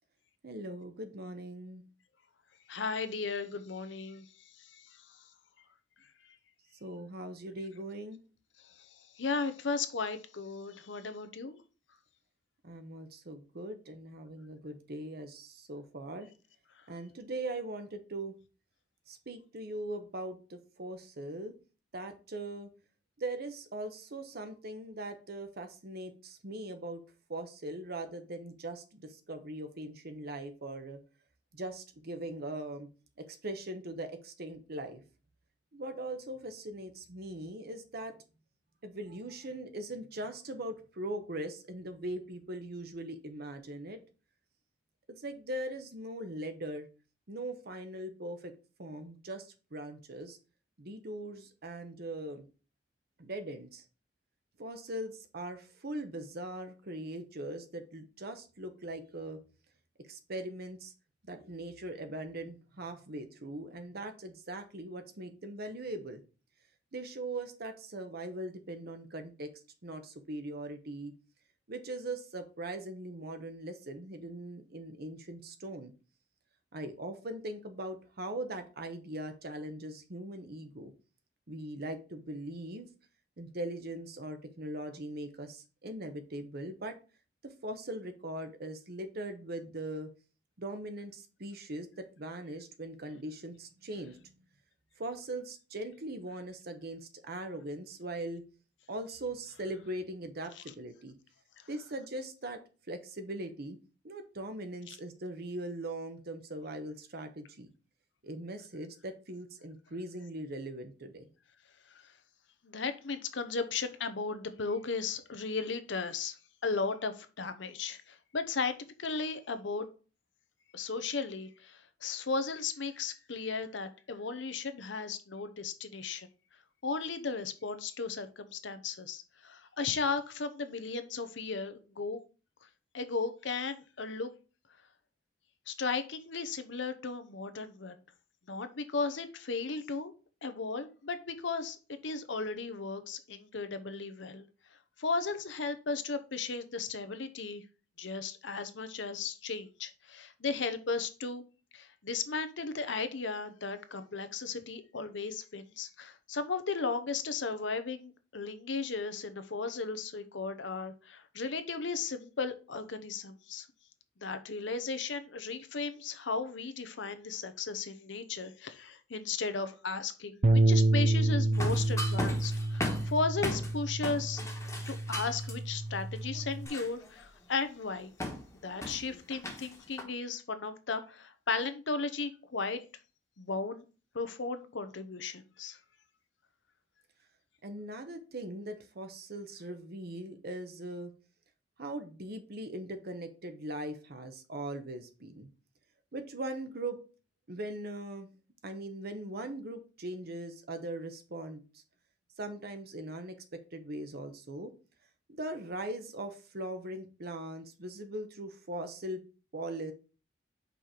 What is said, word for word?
Hello, good morning. Hi, dear. Good morning. So, how's your day going? Yeah, it was quite good. What about you? I'm also good and having a good day as so far. And today I wanted to speak to you about the fossil that uh, there is also something that uh, fascinates me about fossil rather than just discovery of ancient life or uh, just giving um, expression to the extinct life. What also fascinates me is that evolution isn't just about progress in the way people usually imagine it. It's like there is no ladder, no final perfect form, just branches, detours, and uh, dead ends. Fossils are full bizarre creatures that l- just look like uh, experiments that nature abandoned halfway through, and that's exactly what's make them valuable. They show us that survival depends on context, not superiority, which is a surprisingly modern lesson hidden in ancient stone. I often think about how that idea challenges human ego. We like to believe intelligence or technology make us inevitable, but the fossil record is littered with the dominant species that vanished when conditions changed. Fossils gently warn us against arrogance while also celebrating adaptability. They suggest that flexibility, not dominance, is the real long term survival strategy, a message that feels increasingly relevant today. That misconception about the progress really does a lot of damage. But scientifically, about socially, fossils makes clear that evolution has no destination, only the response to circumstances. A shark from the millions of years ago ago can uh, look strikingly similar to a modern one, not because it failed to evolve, but because it is already works incredibly well. Fossils help us to appreciate the stability just as much as change. They help us to dismantle the idea that complexity always wins. Some of the longest surviving linkages in the fossils record are relatively simple organisms. That realization reframes how we define the success in nature. Instead of asking which species is most advanced, fossils push us to ask which strategies endure and why. That shift in thinking is one of the paleontology quite bound profound contributions. Another thing that fossils reveal is uh, how deeply interconnected life has always been. Which one group, when, uh, I mean, when one group changes, other responds, sometimes in unexpected ways also. The rise of flowering plants visible through fossil pollen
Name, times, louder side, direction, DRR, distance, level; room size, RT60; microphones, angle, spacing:
voice 1, 0.4-1.8 6.8-8.2 12.6-16.3 16.9-18.3 19.1-21.5 21.9-22.7 23.2-27.0 27.3-31.0 31.5-32.9 33.2-35.0 35.7-38.1 38.8-44.0 45.1-46.9 47.3-48.5 48.8-50.4 50.8-52.5 53.2-53.8 54.6-59.4 60.1-60.9 61.3-66.2 66.9-69.5 69.8-71.1 71.7-75.9 76.7-80.9 81.5-82.9 83.4-86.9 87.4-90.1 90.6-94.4 95.0-98.4 98.9-101.1 101.7-102.6 102.9-103.8 104.0-107.7 108.2-111.3 187.6-191.1 191.8-195.5 196.1-197.0 197.5-198.3 198.6-201.8 202.4-204.7 205.3-209.2 209.5-209.9, right 1 dB, 60° right, 8 dB, 1.0 m, -40 dB
voice 2, 2.7-4.2 8.8-8.9 9.2-11.6 104.9-105.0 112.6-116.3 116.6-119.9 120.7-126.3 126.8-132.2 132.9-134.3 135.7-138.0 138.5-140.1 140.4-144.4 145.0-147.6 148.0-151.4 151.7-163.7 164.2-174.4 174.9-178.1 178.6-182.8 183.4-183.9 184.1-185.8, left 4 dB, 80° left, 10 dB, 0.8 m, -35 dB
Bass guitar, 170.4-176.7, right 2 dB, 40° right, 0.5 m, -29 dB
sound 1, 171.5-173.7 174.0-175.5 176.2-177.2 178.2-180.0, left 1 dB, 15° left, 1.3 m, -37 dB
5.4 x 4.4 x 4.8 m, 0.34 s
head